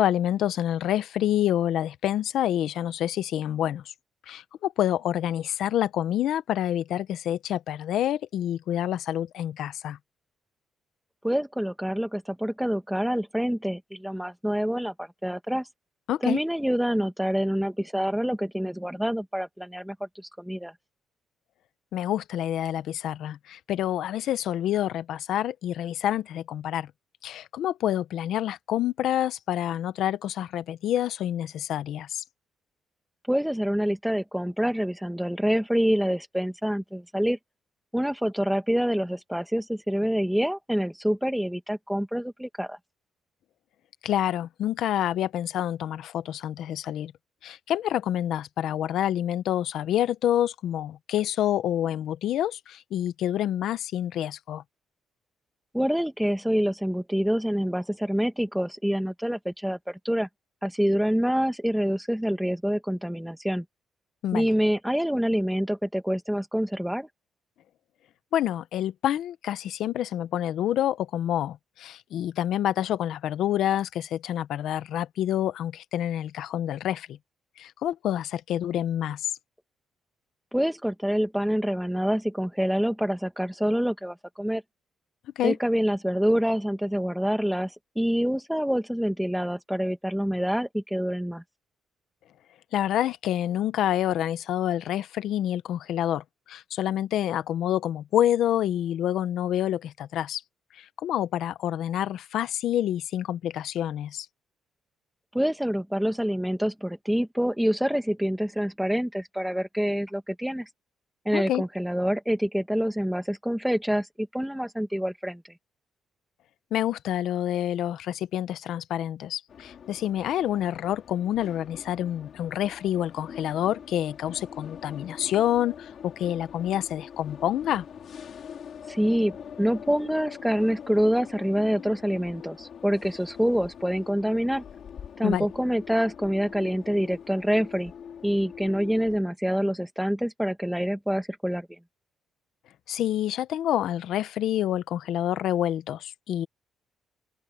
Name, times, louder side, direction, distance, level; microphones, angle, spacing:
voice 1, 0.0-3.8 4.3-10.0 16.1-16.4 21.9-26.9 27.2-32.2 44.0-47.1 47.4-54.6 64.2-64.5 68.3-77.2 77.6-79.3 85.4-85.6 92.7-100.4 100.7-104.3 111.3-111.6 116.7-127.8 135.2-135.5 142.9-146.5, left 11 dB, 80° left, 1.1 m, -27 dB
voice 2, 11.2-15.6 16.2-20.7 33.3-37.4 37.9-42.8 55.7-60.3 60.6-63.6 64.3-67.1 80.5-84.6 85.4-87.7 88.0-91.4 105.3-110.7 111.3-115.4 128.9-134.6 135.2-137.9 138.2-141.7, equal, ahead, 2.2 m, -26 dB
sound 1, 119.5-139.2, left 8 dB, 60° left, 5.4 m, -44 dB
cardioid pair, 90°, 0 cm